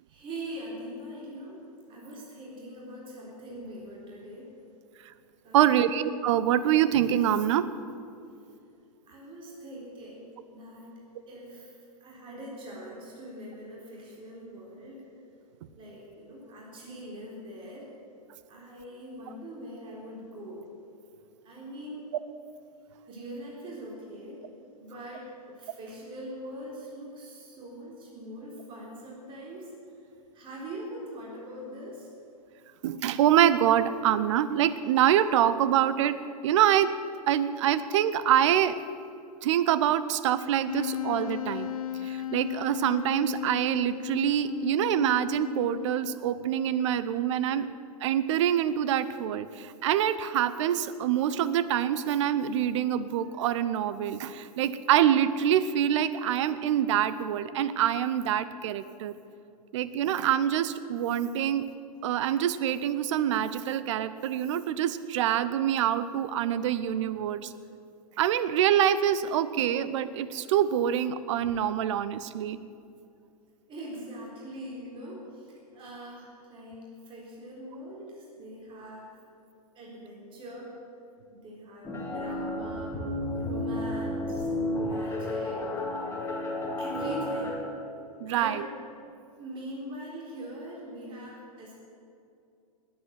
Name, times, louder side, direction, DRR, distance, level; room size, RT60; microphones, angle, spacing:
voice 1, 0.1-4.5 5.4-5.8 9.1-11.0 11.3-11.7 12.0-15.0 15.8-17.9 18.5-20.6 21.4-22.1 23.1-24.4 24.8-29.7 30.3-32.1 73.7-79.1 79.7-80.7 81.3-83.0 83.3-84.5 84.7-85.6 86.8-87.6 88.1-88.6 89.4-91.7, right 1 dB, 25° right, -4 dB, 4.0 m, -42 dB
voice 2, 5.5-7.7 32.8-36.9 37.3-38.8 39.4-41.7 42.0-47.7 48.0-59.1 59.7-61.6 62.0-67.5 68.2-72.6 88.2-88.6, right 10 dB, 50° right, 14 dB, 0.8 m, -25 dB
Wind instrument woodwind instrument, 40.7-46.3, left 11 dB, 60° left, 0.8 m, -35 dB
sound 1, 81.8-87.6, left 1 dB, 15° left, 2.3 m, -32 dB
20.5 x 8.6 x 7.5 m, 2.5 s
figure-of-eight pair, 105°, 20 cm